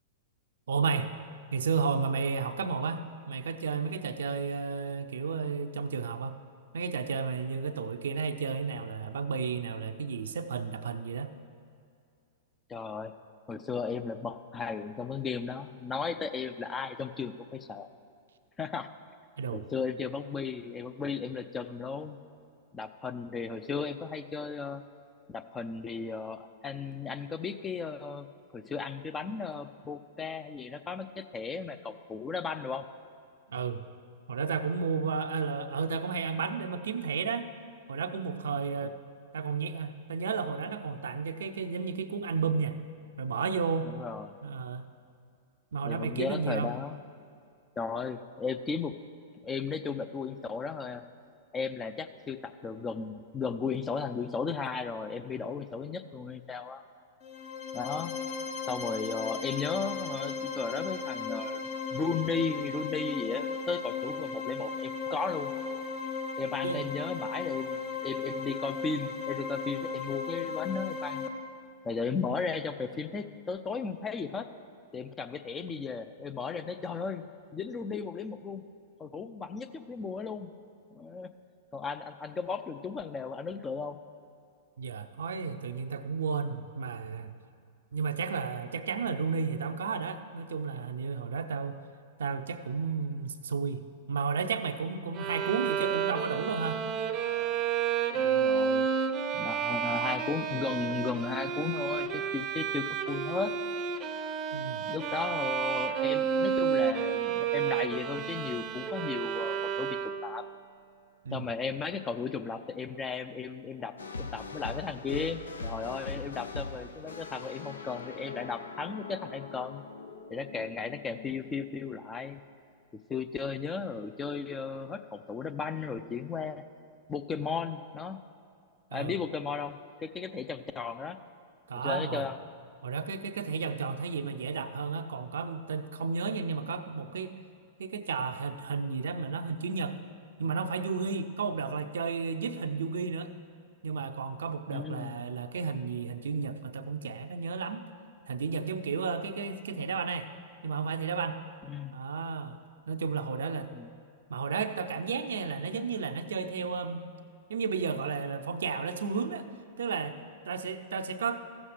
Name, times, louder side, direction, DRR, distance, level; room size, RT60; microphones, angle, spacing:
voice 1, 0.7-1.1 1.5-6.4 6.7-11.3 19.4-19.7 33.5-33.8 34.3-37.5 37.9-38.9 39.3-42.8 43.2-43.9 44.4-44.9 45.7-46.7 66.6-66.9 84.8-87.3 87.9-91.8 92.2-96.8 104.5-104.8 111.2-111.5 128.9-129.2 131.7-132.3 132.8-137.4 137.8-140.0 140.4-143.3 143.8-147.8 148.3-150.3 150.6-151.4 151.9-152.6 152.9-153.7 154.3-157.0 157.5-159.5 159.8-160.2 160.5-161.5, right 5 dB, 75° right, 8 dB, 0.6 m, -32 dB
voice 2, 12.7-13.1 13.5-17.9 18.6-18.9 19.5-22.2 22.7-24.8 25.3-28.3 28.5-32.8 43.8-44.3 45.8-47.0 47.8-48.9 49.4-51.0 51.5-56.8 57.7-58.1 58.7-61.6 61.9-65.5 66.4-71.2 71.8-74.5 74.9-78.6 79.0-80.5 80.9-81.3 81.7-84.0 98.1-98.9 99.3-103.5 104.8-110.4 111.3-119.8 120.3-122.4 123.1-126.6 127.1-128.2 128.9-131.2 131.7-132.4 144.7-145.3 151.6-152.0 153.7-153.9, left 5 dB, 20° left, 10 dB, 0.6 m, -35 dB
sound 1, 57.2-71.3, left 5 dB, 45° left, 1.1 m, -36 dB
Bowed string instrument, 95.1-110.4, right 7 dB, 35° right, 0.7 m, -31 dB
sound 2, 114.0-122.1, left 3 dB, 85° left, 0.7 m, -42 dB
14.5 x 7.3 x 5.0 m, 2.4 s
hypercardioid pair, 105°, 0 cm